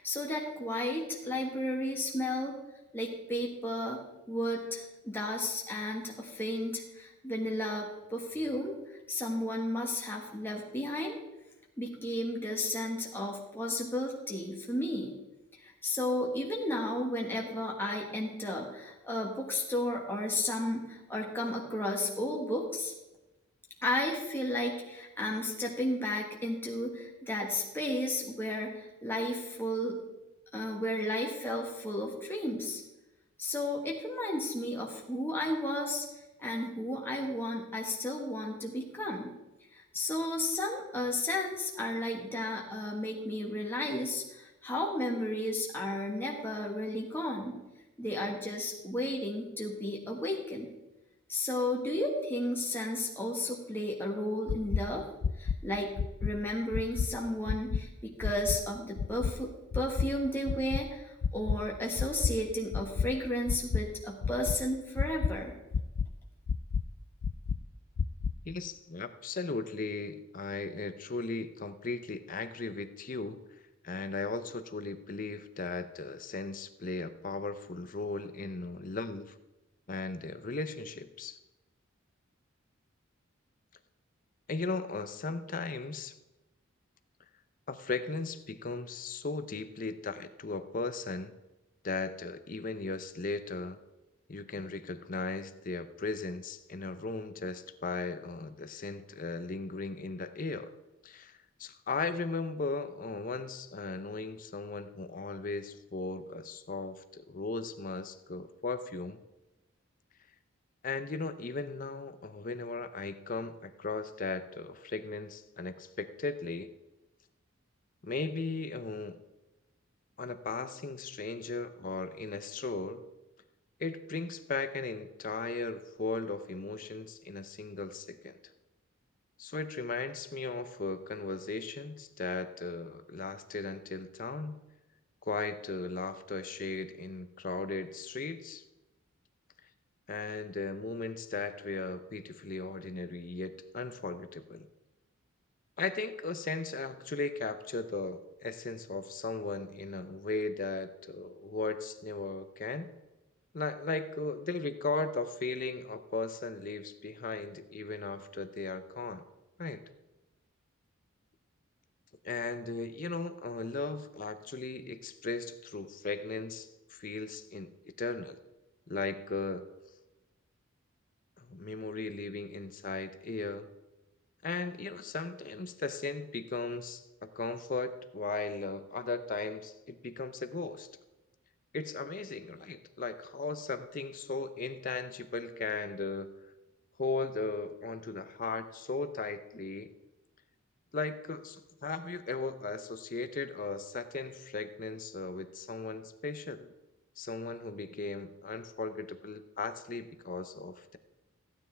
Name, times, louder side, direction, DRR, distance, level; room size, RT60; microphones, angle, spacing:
voice 1, 0.0-2.6 2.9-4.0 4.3-8.8 9.1-11.2 11.8-15.2 15.6-22.9 23.8-30.0 30.5-32.8 33.4-36.0 36.4-39.3 39.7-47.6 48.0-50.7 51.3-55.1 55.4-65.5, left 1 dB, 10° left, -1 dB, 1.4 m, -33 dB
sound 1, 54.5-54.8 55.2-55.6 56.0-56.3 56.7-57.1 57.5-57.8 58.2-58.6 59.0-59.3 59.7-60.1 60.5-60.8 61.2-61.6 62.0-62.3 62.7-63.1 63.5-63.8 64.2-64.6 65.0-65.3 65.7-66.1 66.5-66.8 67.2-67.6 68.0-68.3, left 6 dB, 80° left, 0.4 m, -29 dB
voice 2, 68.4-73.4 73.8-79.3 79.9-81.4 84.5-86.2 87.7-91.3 91.8-93.8 94.3-100.7 101.0-109.2 110.8-116.7 118.0-119.2 120.2-123.0 123.8-128.4 129.4-134.6 135.2-138.6 140.1-144.7 145.8-152.9 153.5-159.2 159.6-159.8 162.2-167.7 168.0-168.4 168.9-169.6 171.4-173.7 174.4-180.9 181.7-186.3 187.0-189.9 190.9-196.7 197.2-201.0, left 3 dB, 40° left, 11 dB, 0.6 m, -37 dB
15.0 x 9.3 x 3.3 m, 1.0 s
head